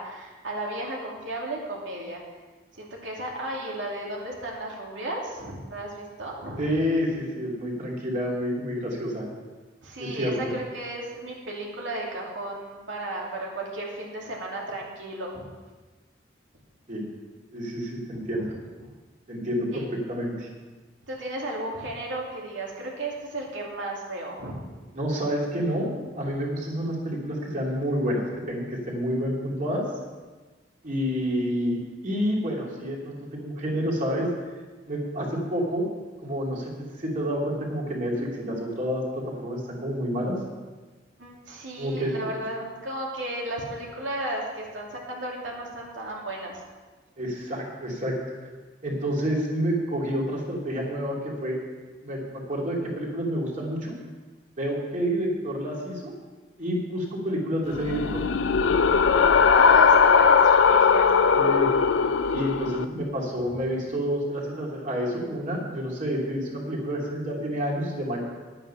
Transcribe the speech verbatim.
a la vieja confiable comedia. Siento que esa, ay, la de ¿dónde están las rubias? ¿La has visto? Sí, sí, sí, es muy tranquila, muy, muy graciosa. Es Sí, esa cierto. creo que es mi película de cajón para, para cualquier fin de semana tranquilo. Sí, sí, sí, sí, te entiendo. Te entiendo ¿Y perfectamente. tú tienes algún género que digas, creo que este es el que más veo? No, ¿sabes qué no? A mí me gustan son las películas que sean muy buenas, que, tengan, que estén muy bien puntuadas. Y, y bueno, sí, de pronto tengo un género, ¿sabes? Me- hace poco, como no sé si te has dado cuenta, como que Netflix y las otras plataformas están como muy malas. Mm, Como que, Sí, la verdad, como que las películas que están sacando ahorita no están tan buenas. exacto, exacto. Entonces me cogí otra estrategia nueva que fue, me, me acuerdo de qué películas me gustan mucho, veo qué director las hizo y busco películas de ese director. Ah, es una buena estrategia. Eh, y entonces me pasó, me he visto dos gracias a, a eso. Una, yo no sé, es una película que ya tiene años, se llama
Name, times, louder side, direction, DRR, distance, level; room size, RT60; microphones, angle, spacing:
voice 1, 0.0-2.2 2.7-6.7 9.8-15.5 18.1-18.5 19.7-19.8 21.1-24.7 41.2-46.6 59.4-61.6 63.4-63.5, right 1 dB, 90° right, -2 dB, 2.6 m, -34 dB
voice 2, 6.6-9.3 10.0-10.5 16.9-17.0 17.5-18.5 19.3-19.8 20.1-20.5 24.9-29.8 30.8-34.3 34.9-35.9 36.2-36.7 37.0-40.4 41.8-42.3 47.2-48.1 48.8-51.6 52.0-53.9 54.6-56.1 56.6-58.2 61.3-61.7 62.3-68.2, equal, 45° right, -3 dB, 2.8 m, -29 dB
sound 1, 57.7-62.9, left 5 dB, 90° left, 0.5 m, -19 dB
10.5 x 8.9 x 5.6 m, 1.3 s
head